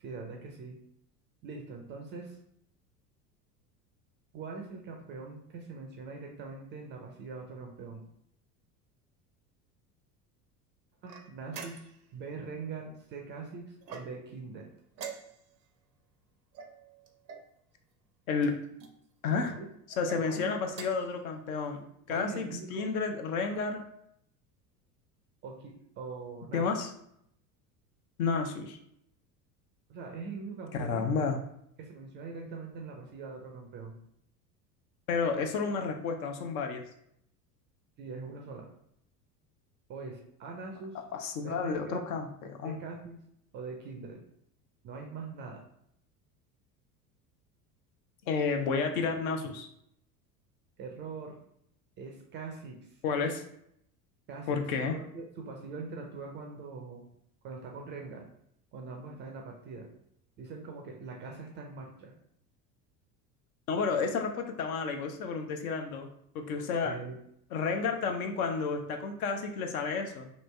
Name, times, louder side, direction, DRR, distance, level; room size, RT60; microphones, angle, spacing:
voice 1, 0.0-0.8 1.4-2.4 4.3-8.0 11.0-14.7 19.5-19.7 20.2-20.5 22.1-22.9 25.4-26.7 29.9-31.1 31.8-34.0 38.0-38.7 39.9-41.0 41.4-42.0 42.6-43.2 43.5-44.2 44.8-45.6 50.8-51.4 52.0-52.9 54.3-54.6 54.9-57.1 57.4-58.2 58.7-59.9 60.4-62.1 66.6-67.2, right 4 dB, 25° right, 1 dB, 0.4 m, -42 dB
sound 1, 11.1-12.1 13.8-14.4 14.9-15.7 16.5-17.5 18.4-18.9 19.9-20.2 20.7-21.2, right 6 dB, 85° right, 0.6 m, -45 dB
voice 2, 18.3-18.6 19.2-19.5 20.0-21.8 22.1-23.9 26.5-26.9 28.2-28.8 30.7-31.4 35.1-36.8 41.1-42.8 48.3-49.7 53.0-53.4 54.5-55.0 63.7-66.1 66.3-67.0 67.5-70.3, left 5 dB, 60° left, 5 dB, 0.6 m, -31 dB
3.1 x 2.7 x 3.1 m, 0.72 s
figure-of-eight pair, 70°, 49 cm